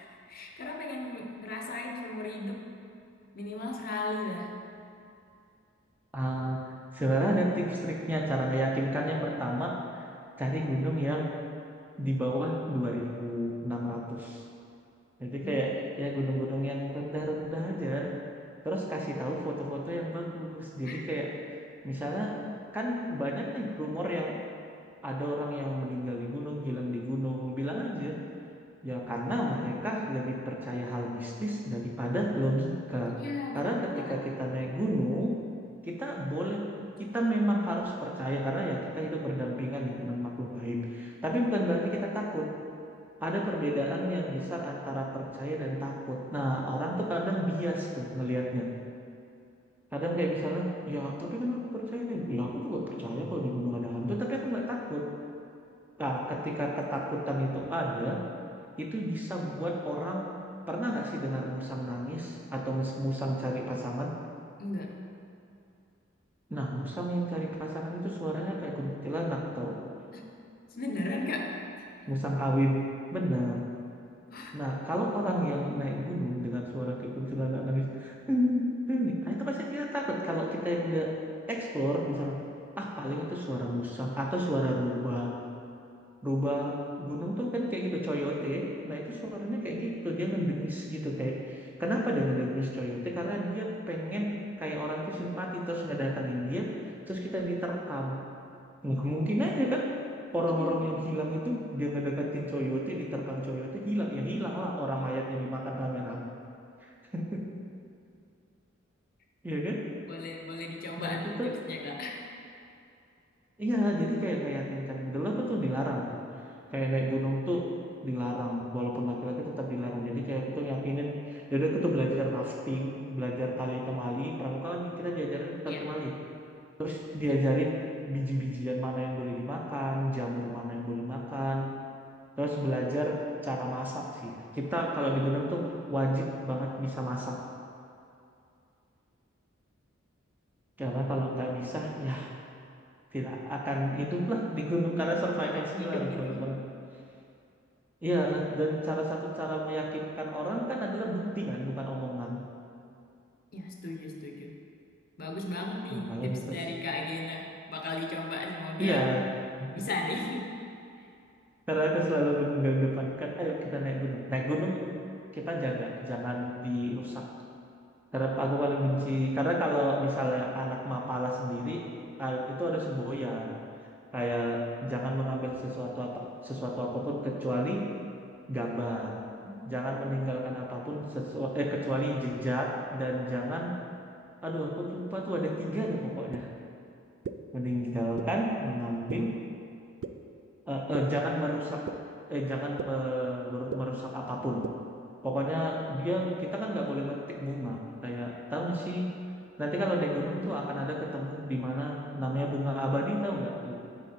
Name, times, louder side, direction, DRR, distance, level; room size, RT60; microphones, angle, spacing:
voice 1, 0.0-2.7 3.3-4.5 15.4-15.6 20.8-21.0 33.1-34.1 64.6-65.0 70.1-70.3 70.7-71.5 74.3-74.6 100.5-100.8 110.1-112.4 125.7-125.9 127.3-127.4 145.0-146.5 153.5-154.5 155.2-159.1 159.7-160.5 161.0-161.1 179.4-179.9, left 2 dB, 50° left, 1 dB, 0.6 m, -36 dB
voice 2, 6.1-6.6 6.9-10.1 10.4-11.3 12.0-14.4 15.2-15.7 16.0-18.1 18.6-21.3 21.8-22.3 22.7-24.3 25.0-28.2 28.8-33.1 33.5-33.8 34.1-35.3 35.8-36.6 37.0-42.5 43.2-48.7 49.9-55.1 56.0-58.2 58.8-60.3 60.7-64.1 66.5-69.7 72.1-72.8 73.1-73.6 74.5-81.1 81.5-82.4 82.8-85.3 86.2-96.7 97.1-98.2 98.8-99.9 100.3-106.3 106.8-107.4 109.4-109.8 111.0-111.5 113.6-116.2 116.7-117.6 118.0-126.1 126.8-127.7 128.1-131.7 132.4-137.3 140.8-142.3 143.1-146.6 148.0-152.4 155.9-156.6 158.8-159.2 159.6-159.7 161.7-164.8 165.3-167.2 168.1-171.8 172.2-173.5 174.1-177.8 178.5-179.2 179.7-183.7 184.4-186.5 187.5-189.3 190.7-191.8 192.3-194.6 195.2-199.1 199.6-203.9, equal, 10° right, -2 dB, 0.6 m, -31 dB
sound 1, 186.3-186.4 187.2-187.3 188.2-188.3 189.1-189.2 190.0-190.1 190.9-191.0 191.9-192.0 192.8-192.9 193.7-193.8 194.6-194.7, right 6 dB, 70° right, 0.3 m, -33 dB
6.9 x 3.7 x 4.3 m, 2.5 s
head